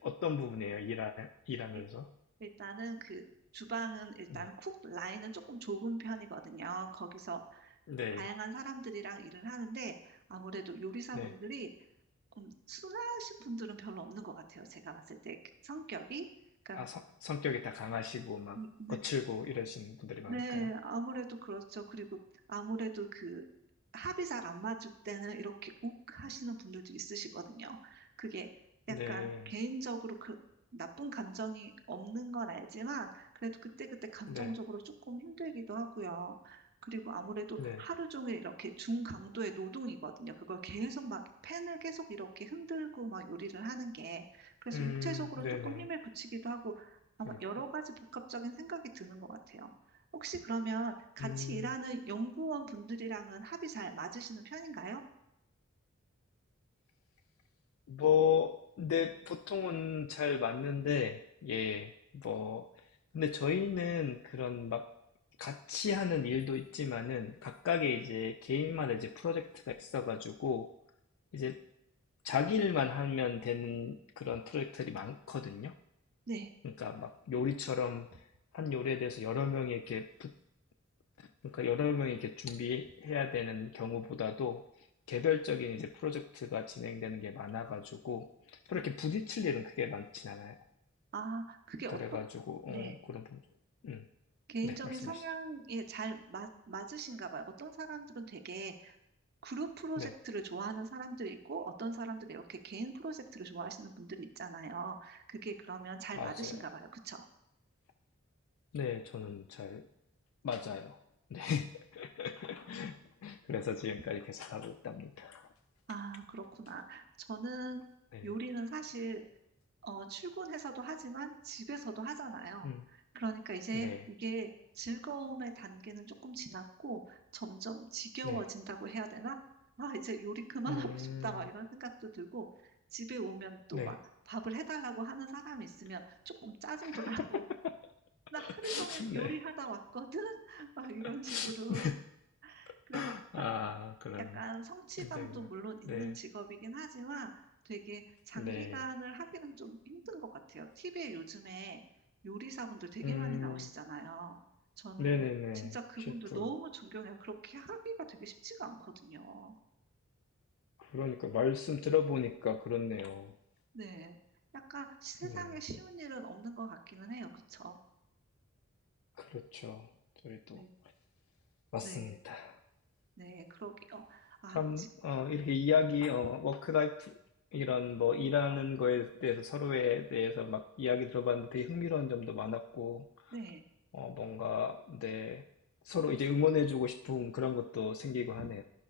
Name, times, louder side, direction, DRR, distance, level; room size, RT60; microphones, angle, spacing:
voice 1, 0.0-2.1 4.3-4.5 7.9-8.3 11.1-11.3 16.7-18.6 18.9-20.6 28.9-29.4 34.3-34.5 37.6-37.8 44.7-45.8 47.3-47.4 51.2-51.7 57.9-62.7 63.1-64.9 65.4-70.7 71.3-71.6 72.2-75.7 76.6-78.1 78.5-80.3 81.2-84.6 85.1-90.6 91.9-93.4 93.8-94.0 94.6-95.2 100.0-100.1 106.2-106.6 108.7-109.9 110.4-111.0 111.3-113.0 113.2-115.5 118.1-118.3 122.6-122.8 123.7-124.0 128.2-128.4 130.7-131.5 133.7-134.0 136.9-137.8 138.4-139.4 141.0-142.0 142.9-144.4 145.0-145.4 145.9-146.2 148.3-148.8 153.0-153.7 155.0-156.5 160.8-163.3 165.2-165.5 169.2-169.9 170.2-170.6 171.7-172.6 174.5-177.2 177.5-183.4 183.9-185.5 185.8-188.6, left 7 dB, 85° left, 8 dB, 0.3 m, -35 dB
voice 2, 2.4-3.2 3.5-7.8 8.1-11.7 12.3-15.4 15.6-16.3 16.7-16.8 18.5-19.0 20.3-22.1 22.5-23.4 23.9-28.5 28.9-30.4 30.7-49.7 50.1-55.0 76.3-76.5 88.7-88.9 91.1-92.0 92.7-93.0 94.5-99.0 99.4-107.3 115.9-117.8 118.2-119.3 119.8-124.5 124.7-129.4 129.8-132.5 132.9-134.0 134.3-137.5 138.3-141.9 142.4-143.0 143.4-143.5 144.2-151.8 152.2-154.4 154.8-155.2 155.7-159.6 163.7-164.2 164.5-167.8 170.5-170.7 171.8-172.2 173.2-174.9 183.3-183.6 188.4-188.5, right 4 dB, 50° right, 6 dB, 0.5 m, -41 dB
11.0 x 5.9 x 2.3 m, 0.84 s
head